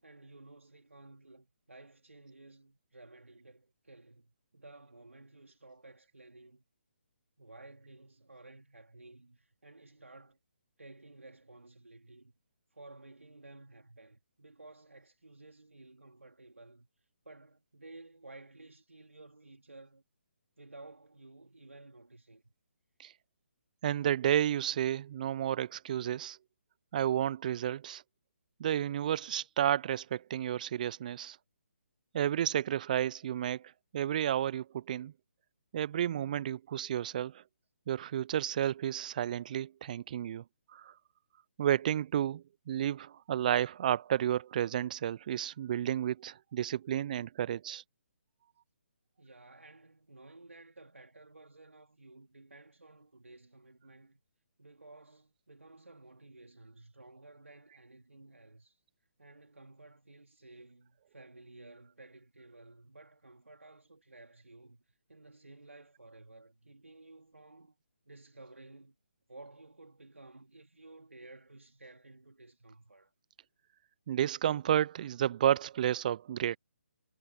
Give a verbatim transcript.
And you know, Srikant, li- life changes dramatically. The moment you stop explaining why things aren't happening and start taking responsibility for making them happen. Because excuses feel comfortable, but they quietly steal your future without you even noticing. And the day you say no more excuses, I want results, the universe start respecting your seriousness. Every sacrifice you make, every hour you put in, every moment you push yourself, your future self is silently thanking you. Waiting to live a life after your present self is building with discipline and courage. Yeah, and knowing that the better version of you depends on today's commitment because becomes a motivation stronger than anything else. And comfort feels safe, familiar, predictable, but comfort also traps you in the same life forever, keeping you from discovering what you could become if you dare to step into discomfort. Discomfort is the birthplace of great.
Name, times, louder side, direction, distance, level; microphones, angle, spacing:
voice 1, 0.0-6.6 7.4-10.4 10.8-12.3 12.7-16.9 17.2-20.0 20.6-22.5 49.2-54.2 54.6-58.8 59.2-64.8 65.1-67.8 68.1-69.0 69.3-73.1, right 2 dB, 85° right, 4.0 m, -54 dB
voice 2, 23.8-26.4 26.9-28.0 28.6-31.4 32.1-35.1 35.7-37.4 37.9-40.4 40.7-40.9 41.6-47.8 74.1-76.6, right 10 dB, 40° right, 0.7 m, -31 dB
figure-of-eight pair, 145°, 7 cm